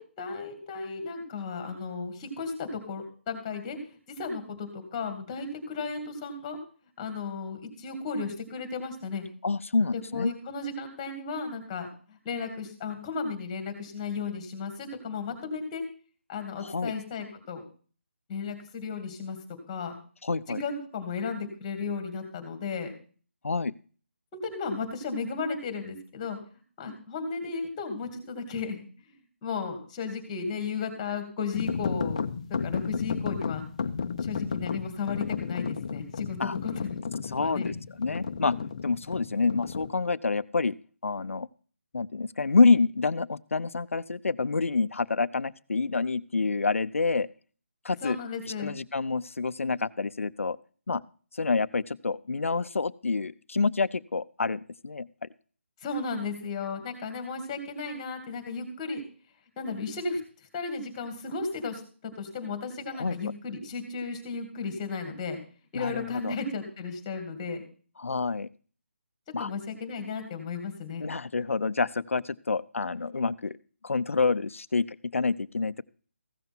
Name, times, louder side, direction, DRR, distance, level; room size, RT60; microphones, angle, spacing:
voice 1, 0.0-6.6 7.0-9.3 10.1-15.8 16.3-17.6 18.3-19.4 19.7-19.9 20.5-22.9 24.3-26.4 26.8-28.8 29.4-32.2 32.6-33.6 34.2-37.0 37.4-37.7 48.0-48.7 55.8-59.0 59.6-60.2 60.5-65.4 65.7-67.6 69.4-71.0, left 4 dB, 15° left, 5 dB, 2.4 m, -34 dB
voice 2, 9.4-10.3 16.6-16.9 20.2-20.6 23.4-23.7 36.4-36.5 37.2-40.8 41.0-41.5 41.9-47.3 47.8-48.2 48.6-50.6 50.9-51.0 51.3-55.3 63.0-63.3 65.8-66.3 68.0-68.5 69.3-69.5 71.0-73.6 73.8-75.8, left 4 dB, 90° left, 13 dB, 0.6 m, -27 dB
sound 1, 31.5-39.9, left 5 dB, 30° left, 0.7 m, -33 dB
15.5 x 6.8 x 6.0 m, 0.41 s
hypercardioid pair, 175°, 7 cm